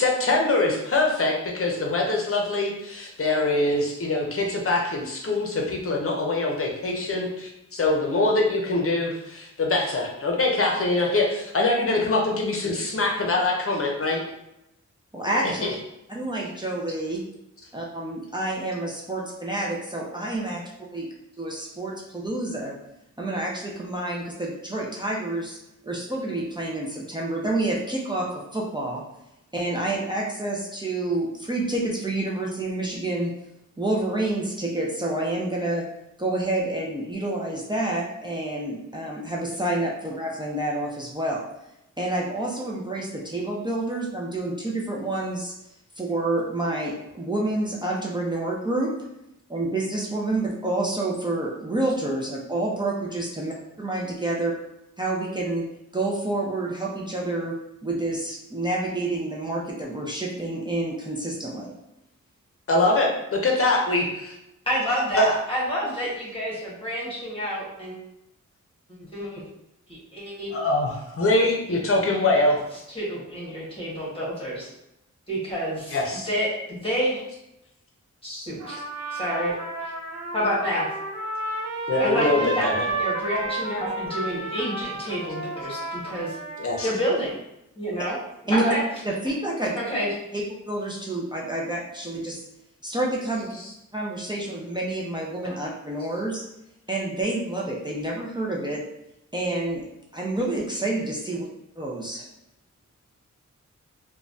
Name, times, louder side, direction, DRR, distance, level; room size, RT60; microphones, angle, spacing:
voice 1, 0.0-14.2 15.6-15.7 62.7-64.3 65.2-65.3 70.5-72.6 75.9-76.3 81.9-82.9 86.6-86.9, left 2 dB, 45° left, 0 dB, 0.7 m, -23 dB
voice 2, 15.1-15.7 16.1-17.2 17.7-20.6 20.9-21.1 21.4-22.7 23.2-25.6 25.8-29.0 29.5-33.3 33.8-35.8 36.2-41.4 42.0-45.5 46.0-48.9 49.5-54.5 55.0-55.6 55.9-57.6 57.8-61.8 88.5-88.7 89.0-89.7 90.3-92.4 92.8-93.5 93.9-96.4 96.9-98.8 99.3-99.8 100.1-101.5 101.8-102.3, right 2 dB, 15° right, -3 dB, 0.5 m, -28 dB
voice 3, 64.7-67.9 69.0-69.4 70.1-70.5 71.7-71.8 72.9-74.7 75.3-76.0 76.3-77.2 78.2-78.8 79.1-79.5 79.8-79.9 80.3-80.9 82.0-82.7 83.0-86.3 86.8-87.4 87.8-88.1 88.5-88.8 89.7-90.1, equal, 15° left, -7 dB, 1.3 m, -28 dB
Trumpet, 78.6-87.1, right 2 dB, 55° right, 0.6 m, -32 dB
3.1 x 2.3 x 2.6 m, 0.85 s
wide cardioid pair, 70°, 31 cm